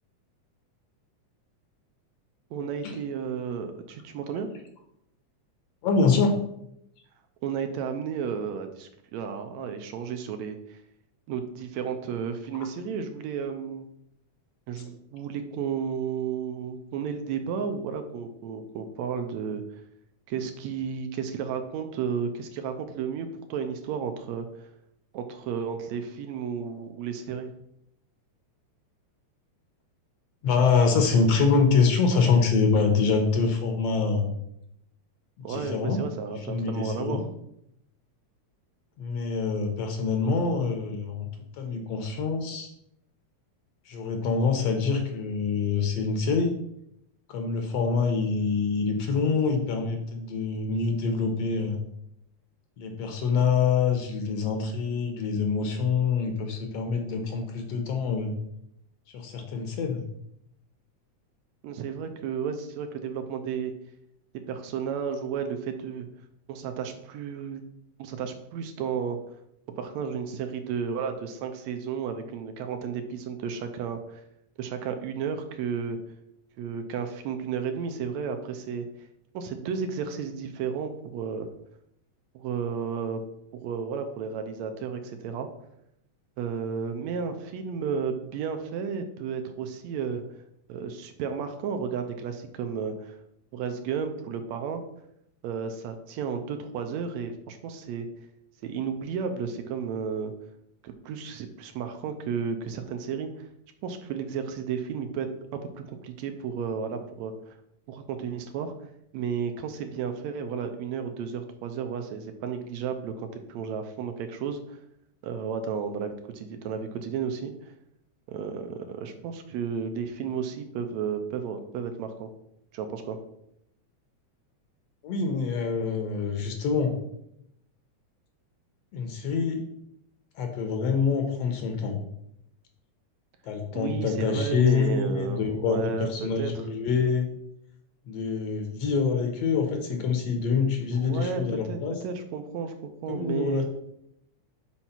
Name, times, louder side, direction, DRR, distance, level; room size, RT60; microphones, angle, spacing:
voice 1, 2.5-4.5 7.4-10.8 11.3-13.9 14.7-19.6 20.3-24.7 25.1-27.5 35.4-37.3 61.6-63.7 64.5-66.1 66.5-67.6 68.0-69.2 69.8-74.2 74.6-76.0 76.6-78.9 79.3-81.5 82.4-83.2 83.5-85.5 86.4-90.2 90.7-93.2 93.5-94.8 95.4-98.1 98.6-100.3 100.8-103.5 103.8-105.3 105.8-107.6 107.9-108.7 109.1-114.8 115.2-117.7 118.3-122.3 122.7-123.2 133.7-136.5 141.0-143.6, right 6 dB, 75° right, 6 dB, 1.8 m, -33 dB
voice 2, 5.8-6.3 30.4-34.4 35.4-36.0 36.3-37.2 39.0-41.3 41.5-42.7 43.9-46.5 47.3-51.8 52.8-58.4 59.1-60.0 125.0-126.9 128.9-129.6 130.4-132.0 133.4-137.3 138.1-141.9 143.1-143.6, left 5 dB, 70° left, 4 dB, 1.8 m, -25 dB
5.4 x 4.4 x 5.7 m, 0.77 s
omnidirectional pair, 3.3 m